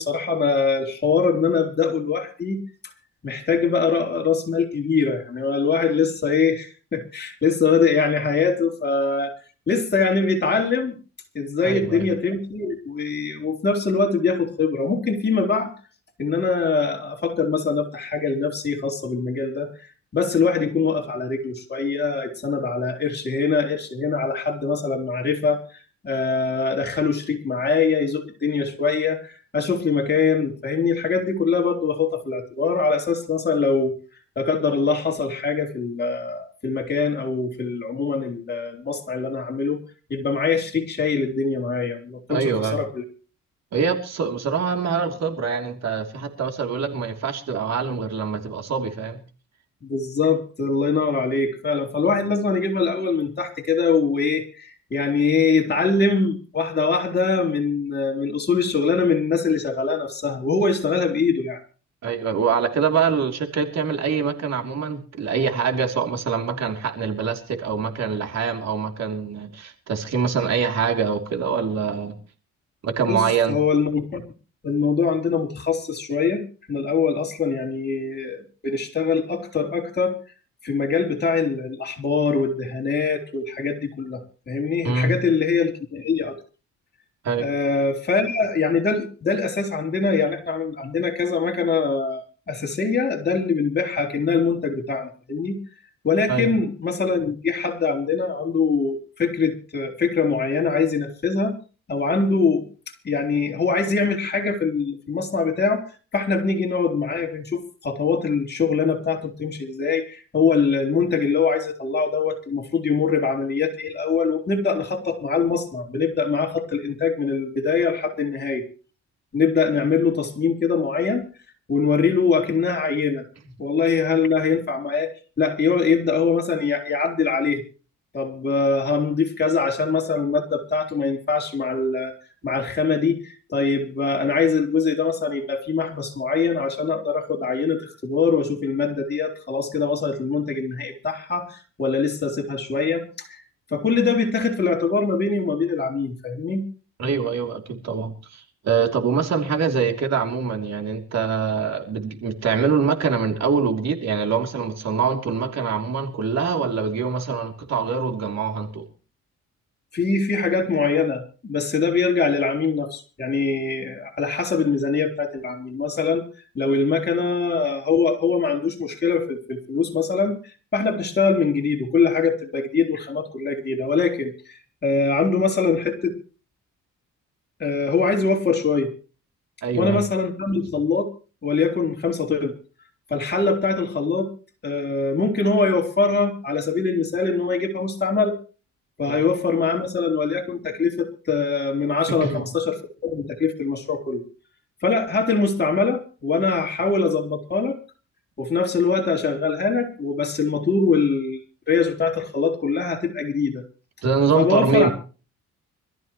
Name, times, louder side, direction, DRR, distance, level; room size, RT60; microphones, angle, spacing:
voice 1, 0.0-2.6 3.2-9.3 9.7-11.0 11.3-15.7 16.2-19.7 20.1-25.6 26.0-34.0 34.4-39.8 40.1-43.0 49.8-61.6 73.1-74.2 74.6-76.4 76.7-80.2 80.6-84.2 84.5-86.4 87.4-95.6 96.0-101.5 101.9-102.7 103.0-105.9 106.1-118.6 119.3-121.3 121.7-123.2 123.6-125.1 125.4-127.6 128.1-132.2 132.4-143.4 143.7-146.6 159.9-166.3 166.5-170.4 170.7-174.3 174.8-176.2 177.6-178.9 179.8-181.1 181.4-182.5 183.1-184.3 184.6-188.4 189.0-194.2 194.8-197.8 198.4-201.4 201.7-203.6 204.3-204.9, left 5 dB, 35° left, 3 dB, 3.9 m, -23 dB
voice 2, 11.6-12.1 42.3-42.8 43.7-49.2 62.0-72.2 72.8-73.6 84.8-85.2 87.2-87.5 96.3-96.5 147.0-158.9 179.6-180.0 189.1-189.2 192.1-192.5 204.0-204.9, right 6 dB, 60° right, 6 dB, 3.2 m, -24 dB
25.0 x 14.0 x 3.1 m, 0.36 s
cardioid pair, 90°, 30 cm